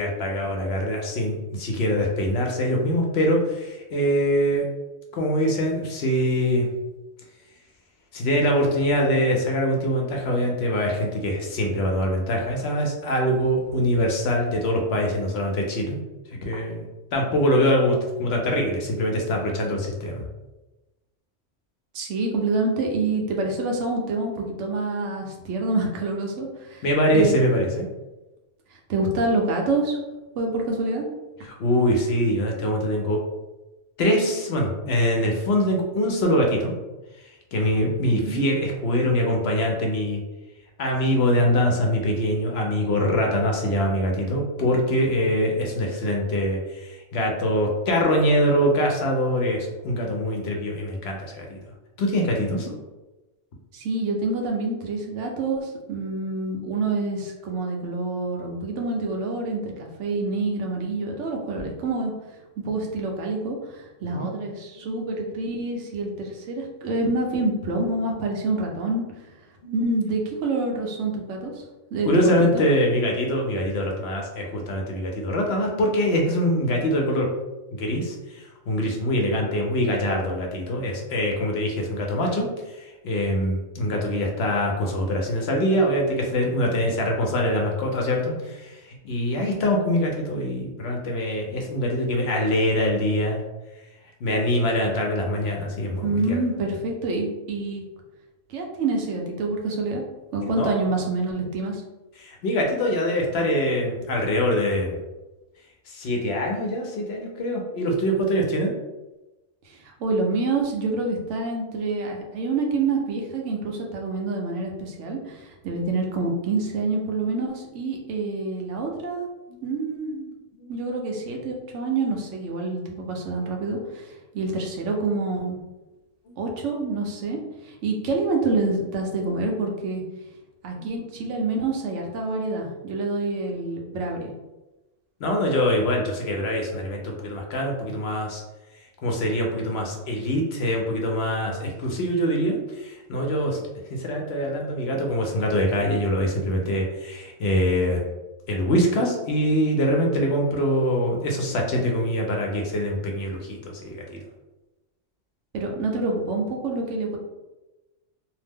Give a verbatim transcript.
Pagado la carrera sin siquiera despeinarse ellos mismos, pero eh, como dicen, si, si tienen la oportunidad de sacar algún tipo de ventaja, obviamente va a haber gente que siempre va a tomar ventaja. Esa es algo universal de todos los países, no solamente de Chile. Así que tampoco lo veo como, como tan terrible, simplemente está aprovechando el sistema. Sí, completamente. ¿Y te parece pasado un tema un poquito más tierno, más caluroso? Me parece, me parece. ¿Te gustan los gatos, por, por casualidad? Uy, sí, yo en este momento tengo tres, bueno, en el fondo tengo un solo gatito, que es mi, mi fiel escudero, mi acompañante, mi amigo de andanzas, mi pequeño amigo Ratana se llama mi gatito, porque eh, es un excelente gato carroñero, cazador, es un gato muy intrépido y me encanta ese gatito. ¿Tú tienes gatitos? Sí, yo tengo también tres gatos. Mm, Uno es como de color, un poquito multicolor, entre café y negro, amarillo, de todos los colores, como un poco estilo cálico. La otra es súper gris y el tercero es, es más bien plomo, más parecido a un ratón. Mm, ¿De qué color son tus gatos? ¿De tu gatito? Curiosamente, mi gatito, mi gatito Ratanás es justamente mi gatito Ratanás porque es un gatito de color gris, un gris muy elegante, muy gallardo el gatito. Es, eh, como te dije, es un gato macho, eh, un gato que ya está con sus operaciones al día, obviamente que es una tenencia responsable de la mascota, ¿cierto? Y ahí estamos con mi gatito y realmente me- es un gatito que me alegra el día, me anima a levantarme en las mañanas y es muy, muy tierno. Mm, perfecto. ¿Y, y qué edad tiene ese gatito por casualidad? ¿Con cuántos años No, más o menos le estimas? mi gatito ya debe estar eh, alrededor de siete años ya, siete años creo. ¿Y los tuyos cuántos años tienen? Hoy los míos yo creo que están entre... Hay una que es más vieja que incluso está comiendo de manera especial. Debe tener como quince años por lo menos. Y eh, la otra, mm, yo creo que siete ocho años, no sé, igual el tiempo pasa tan rápido. Y el tercero como ocho no sé. ¿Y qué alimento les das de comer? Porque aquí en Chile al menos hay harta variedad. Yo le doy el Brabre. No, no, yo igual, yo sé que el Braille es un alimento un poquito más caro, un poquito más, ¿cómo sería? Un poquito más elite, un poquito más exclusivo, yo diría. No, yo, sinceramente, hablando de mi gato, como es un gato de calle, yo le doy simplemente eh, el Whiskas y de repente le compro esos sachets de comida para que se den un pequeño lujito, así, gatito. Pero ¿no te preocupa un poco lo que le...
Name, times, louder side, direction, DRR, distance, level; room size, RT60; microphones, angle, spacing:
voice 1, 0.0-4.7 5.1-6.7 8.1-16.0 16.4-16.9 17.1-20.2 26.8-27.9 31.4-33.2 34.0-36.7 37.2-40.2 40.8-51.6 52.0-52.7 64.1-64.3 64.8-64.9 65.4-65.6 69.6-69.8 72.1-77.3 77.8-93.4 94.2-96.4 100.5-100.8 102.2-105.0 105.9-108.7 120.5-120.7 130.7-130.9 135.2-138.4 139.0-143.6 143.9-148.0 148.5-154.2, equal, 65° left, 0 dB, 0.8 m, -24 dB
voice 2, 21.9-26.8 27.1-27.3 28.7-30.0 30.4-31.1 38.1-38.5 52.7-52.8 53.7-62.1 62.6-69.0 69.7-71.6 71.9-72.7 96.0-97.8 98.5-100.0 100.3-101.8 109.6-119.3 119.6-120.4 120.7-125.6 126.4-130.0 130.6-134.3 155.5-157.2, right 3 dB, 75° right, 1 dB, 0.9 m, -27 dB
2.7 x 2.0 x 3.4 m, 1.1 s
omnidirectional pair, 1.2 m